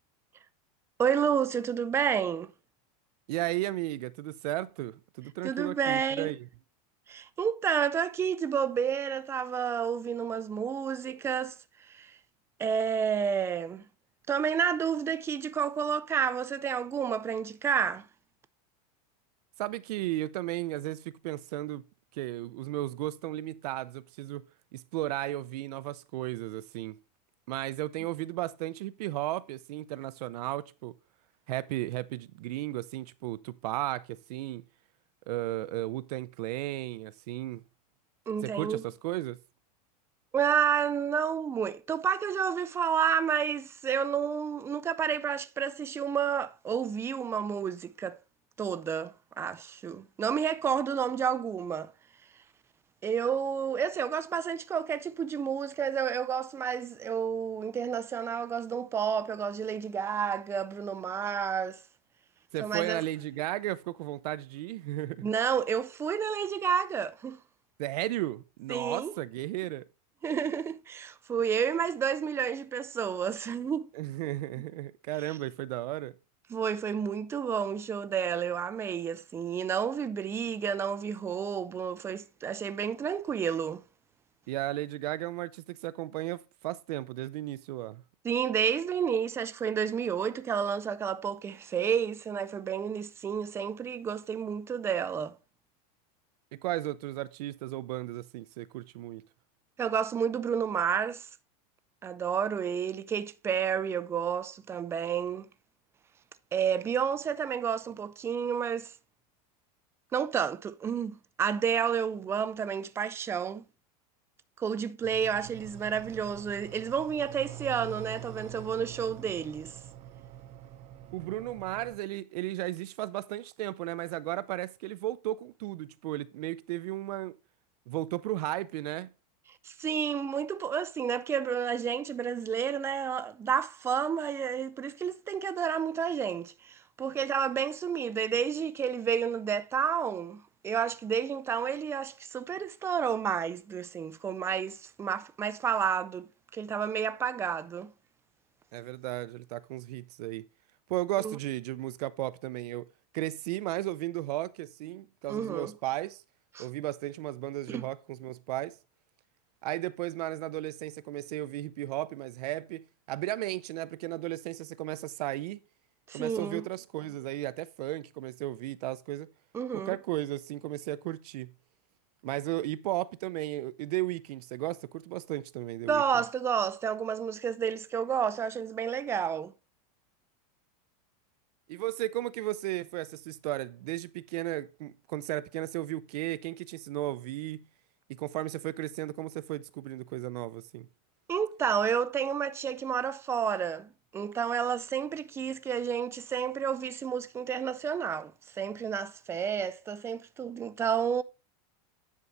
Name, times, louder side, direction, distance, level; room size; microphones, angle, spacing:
voice 1, 1.0-2.5 5.4-6.3 7.1-11.6 11.9-12.2 12.6-13.9 14.3-18.1 38.3-38.8 40.3-48.2 48.6-51.9 53.0-61.8 62.6-63.0 65.2-67.4 68.7-69.1 70.2-73.9 75.3-75.4 76.5-83.8 88.2-95.4 99.8-101.3 102.0-105.5 106.5-109.0 110.1-113.6 114.6-119.8 129.6-147.9 151.2-151.4 155.3-155.7 156.5-156.7 157.7-157.9 166.1-166.7 169.5-170.0 175.9-179.5 191.3-201.2, right 7 dB, 15° right, 0.3 m, -30 dB
voice 2, 3.3-6.5 19.6-21.8 22.1-24.4 24.7-27.0 27.5-30.9 31.5-34.6 35.3-37.6 38.4-39.4 62.5-65.3 67.8-69.9 73.9-76.1 84.5-88.0 96.5-99.2 121.1-127.4 127.9-129.1 148.7-150.5 150.9-152.9 153.1-156.2 156.6-158.8 159.6-165.6 166.1-169.3 169.7-171.5 172.2-176.0 181.7-187.7 188.1-190.9, right 16 dB, 75° right, 0.6 m, -34 dB
sound 1, 115.0-122.0, right 11 dB, 35° right, 0.7 m, -46 dB
9.8 x 4.6 x 3.9 m
supercardioid pair, 150°, 20 cm